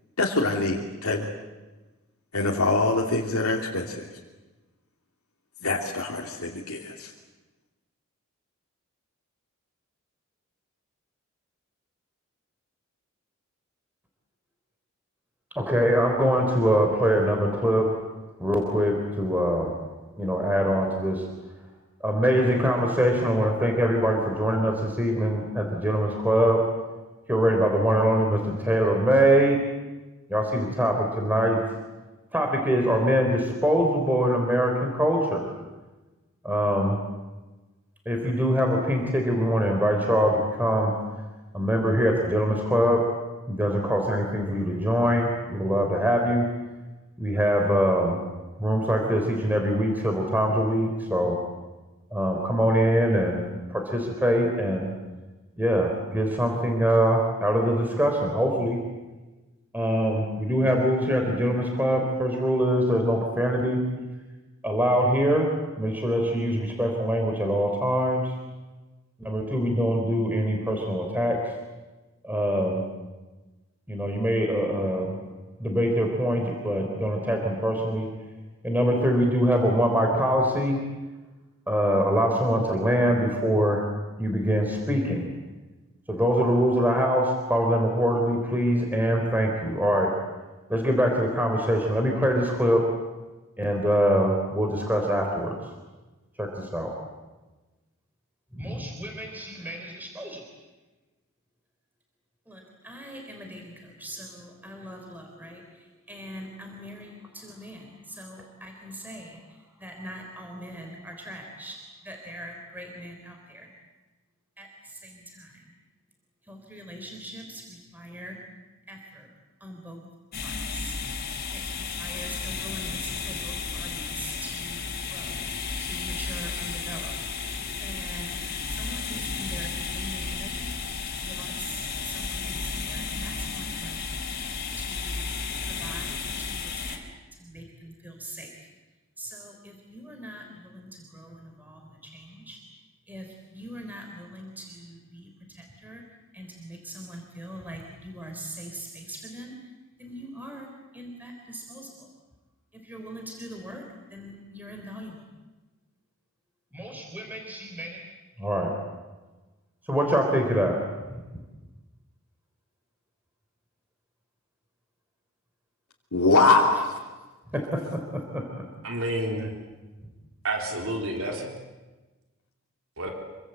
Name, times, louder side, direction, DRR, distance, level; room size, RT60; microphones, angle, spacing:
voice 1, 0.2-1.3 2.3-4.1 5.6-7.1 166.1-166.8, left 3 dB, 90° left, -2 dB, 2.8 m, -23 dB
voice 2, 15.6-17.9 18.4-19.7 20.2-21.3 22.0-26.6 27.3-29.6 30.3-31.6 32.3-35.5 36.4-37.0 38.1-41.0 41.5-43.1 43.5-46.5 47.2-48.2 48.6-51.4 52.1-54.9 55.6-58.8 59.7-63.8 64.6-65.5 65.8-68.3 69.2-71.4 72.2-72.8 73.9-75.2 75.6-78.1 78.6-80.8 81.7-83.8 84.2-85.3 86.1-90.1 90.7-92.9 93.6-95.6 96.4-96.9 98.5-100.4 102.5-105.6 106.1-107.9 108.2-109.4 109.8-111.8 112.1-113.7 114.6-114.7 115.0-115.5 116.5-118.4 118.9-119.0 119.6-120.0 120.4-120.9 121.5-121.6 122.0-124.8 125.1-125.3 125.9-127.1 127.8-128.3 128.8-130.8 131.2-132.6 132.9-134.1 134.8-135.1 135.8-136.2 136.9-137.0 137.5-138.5 139.2-140.9 141.1-141.8 142.1-142.6 143.1-144.9 145.8-146.0 146.3-149.5 150.0-150.7 150.9-151.9 152.9-153.8 154.1-155.1 156.7-158.0 158.4-158.7 159.9-160.8 166.6-166.9 167.5-167.8 168.1-168.4, equal, 10° right, 2 dB, 3.6 m, -25 dB
sound 1, 120.3-137.0, left 5 dB, 45° left, 4.2 m, -33 dB
voice 3, 168.8-169.5 170.4-171.5 173.0-173.1, right 1 dB, 75° right, 1 dB, 3.8 m, -29 dB
28.0 x 24.5 x 8.0 m, 1.2 s
head